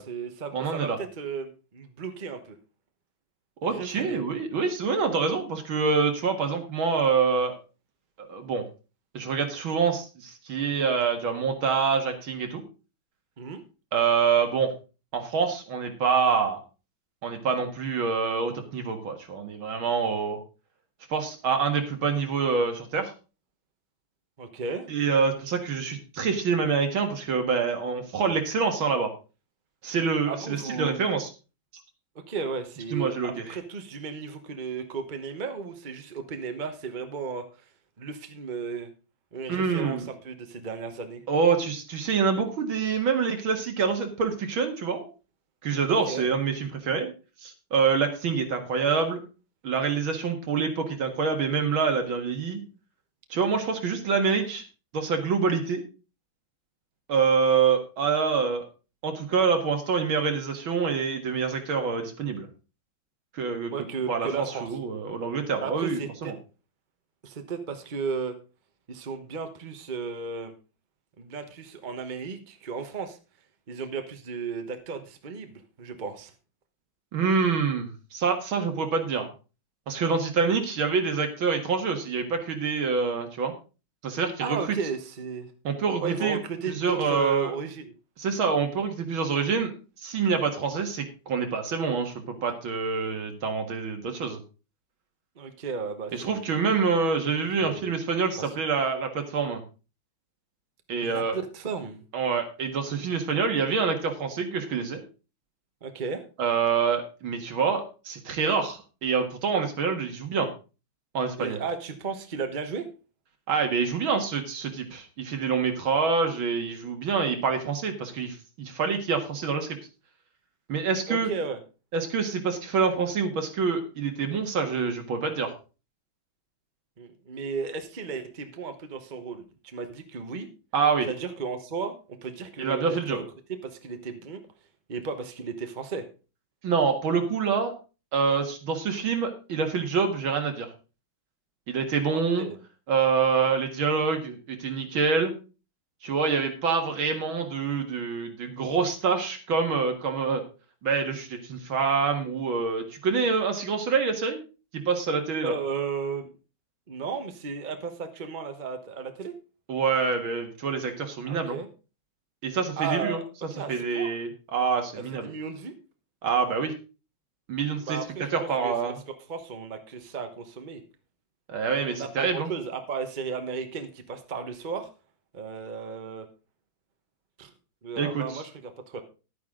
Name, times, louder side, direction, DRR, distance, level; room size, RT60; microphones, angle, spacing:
voice 1, 0.0-2.5 3.6-4.2 13.4-13.6 24.4-24.9 30.3-31.1 32.3-37.5 38.0-38.9 39.3-41.2 45.9-46.2 63.7-64.8 65.6-66.3 67.2-68.4 68.9-70.5 71.2-73.2 73.7-76.3 84.4-85.5 86.0-87.9 95.4-96.4 97.6-97.9 98.4-98.5 101.0-102.1 105.8-106.2 111.4-112.9 121.1-121.6 127.0-130.5 131.1-133.2 133.5-134.4 134.9-136.1 142.1-142.6 155.4-156.3 156.9-159.4 161.2-161.7 162.8-163.2 163.5-164.1 164.9-165.8 167.8-168.3 168.6-169.0 169.3-170.8 171.9-174.9 175.3-176.3 177.4-177.5 177.8-179.0, right 5 dB, 30° right, 7 dB, 1.0 m, -34 dB
voice 2, 0.5-1.0 3.6-7.6 8.2-8.6 9.1-12.6 13.9-14.7 15.1-16.6 17.2-20.4 21.1-23.1 24.9-29.1 29.8-31.3 32.9-33.5 39.5-40.1 41.3-45.0 45.6-47.1 47.4-49.2 49.6-52.6 53.3-54.6 54.9-55.8 57.1-58.6 59.0-62.5 63.3-63.7 64.1-66.3 77.1-79.3 79.9-83.5 84.0-84.6 85.6-86.4 86.7-87.5 88.2-89.7 90.0-94.4 96.1-99.6 100.9-101.4 102.1-105.0 106.4-110.5 111.1-111.6 113.5-119.8 120.7-121.3 121.9-125.5 130.7-131.1 132.6-133.2 136.6-137.7 138.1-140.7 141.7-142.5 142.9-145.3 146.0-150.4 150.8-154.4 154.7-155.5 159.7-161.6 162.4-163.2 163.7-165.3 166.2-166.7 167.5-168.0 168.3-169.0 171.5-172.5 178.0-178.4, right 5 dB, 80° right, 5 dB, 2.6 m, -26 dB
11.5 x 9.4 x 3.8 m, 0.32 s
omnidirectional pair, 2.2 m